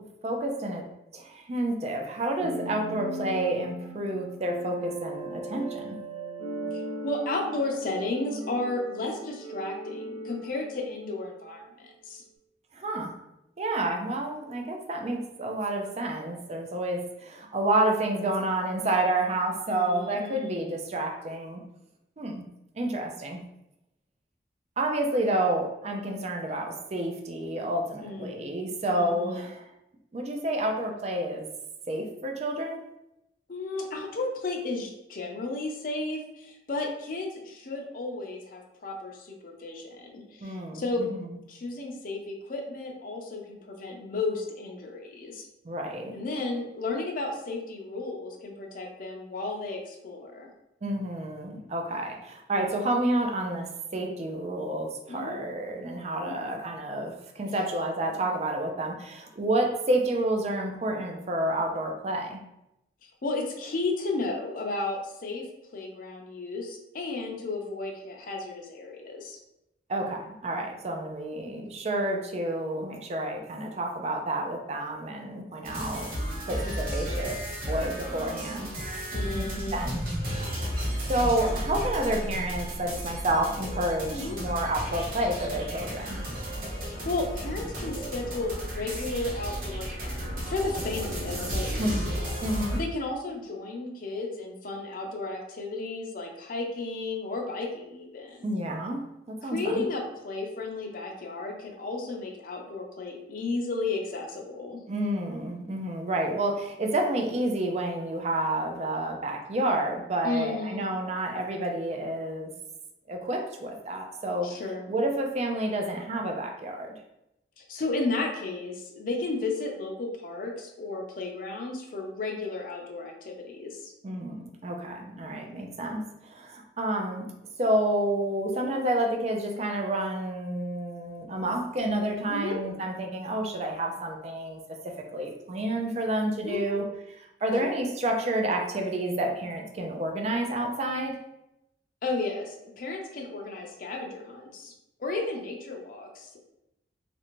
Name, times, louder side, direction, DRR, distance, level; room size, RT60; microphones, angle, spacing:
voice 1, 0.2-0.8 1.1-6.0 12.7-13.1 13.6-21.6 22.2-22.4 22.8-23.4 24.8-29.7 30.1-31.5 31.9-32.8 40.4-41.4 45.6-46.2 50.8-62.4 69.9-76.1 76.5-77.3 77.6-79.1 79.7-80.0 81.1-86.2 91.8-92.8 98.4-99.0 99.3-99.8 104.9-112.5 113.1-114.6 114.9-116.9 124.0-127.3 127.6-134.6 134.8-136.9 137.2-141.1, right 1 dB, 40° right, 2 dB, 0.4 m, -29 dB
sound 1, 2.4-11.4, right 1 dB, 10° right, 1.0 m, -38 dB
voice 2, 6.7-12.2 19.7-20.7 28.0-28.5 28.9-29.5 33.5-41.1 41.5-45.5 46.1-50.5 55.1-55.4 56.2-56.5 63.0-65.4 65.7-69.4 77.0-77.3 79.1-79.8 84.1-84.4 86.8-91.9 92.8-98.5 99.4-104.8 110.2-110.8 114.4-114.9 117.6-123.9 132.3-132.6 136.4-136.8 137.5-137.7 142.0-144.7 145.0-146.4, left 2 dB, 50° left, 1 dB, 0.5 m, -33 dB
sound 2, 75.6-92.8, equal, 55° right, 1.0 m, -33 dB
3.2 x 2.6 x 3.0 m, 0.86 s
head